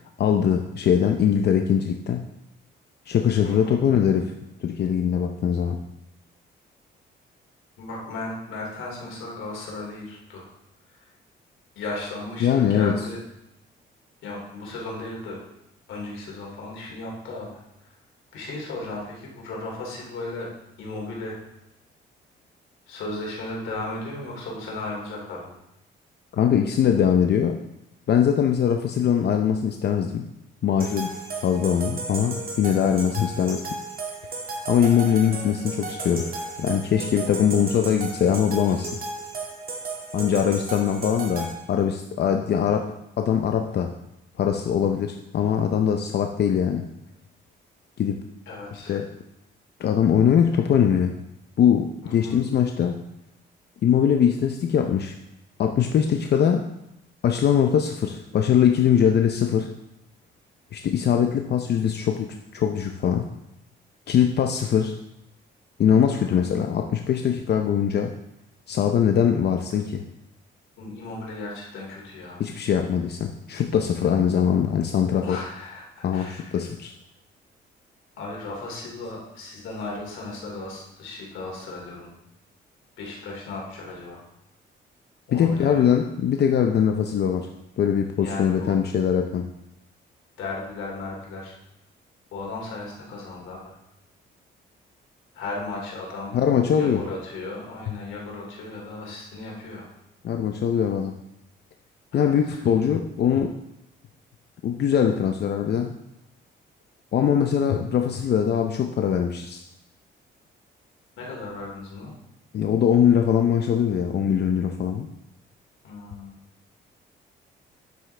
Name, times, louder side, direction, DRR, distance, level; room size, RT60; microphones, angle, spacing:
voice 1, 0.0-2.2 3.1-4.3 4.6-5.8 12.4-13.0 26.3-27.6 28.1-30.3 30.6-31.1 31.4-33.6 34.7-36.3 36.6-38.9 40.1-43.9 44.4-46.9 48.0-48.2 48.9-49.1 49.8-51.1 51.6-53.0 53.8-55.2 55.6-56.6 57.2-59.7 60.7-63.3 64.1-64.9 65.8-68.1 68.7-70.0 72.4-75.4 76.0-76.9 85.3-87.5 87.8-89.5 96.3-97.0 100.2-101.1 102.1-103.5 104.6-106.0 107.1-109.6 112.5-115.1, left 8 dB, 55° left, 4 dB, 0.6 m, -22 dB
voice 2, 3.4-3.8 7.8-10.5 11.7-13.2 14.2-15.4 15.9-17.6 18.3-20.5 20.8-21.3 22.9-25.5 48.5-49.0 52.0-52.4 66.1-66.4 70.8-72.4 75.2-76.6 78.2-82.1 83.0-84.2 85.3-85.9 88.2-88.8 90.4-91.6 92.3-93.7 95.3-96.3 96.8-99.9 102.1-102.4 111.2-112.1 115.8-116.3, left 2 dB, 80° left, -2 dB, 2.7 m, -35 dB
sound 1, 30.8-41.5, right 3 dB, 45° right, 2.1 m, -34 dB
9.2 x 7.2 x 3.3 m, 0.85 s
cardioid pair, 90°, 20 cm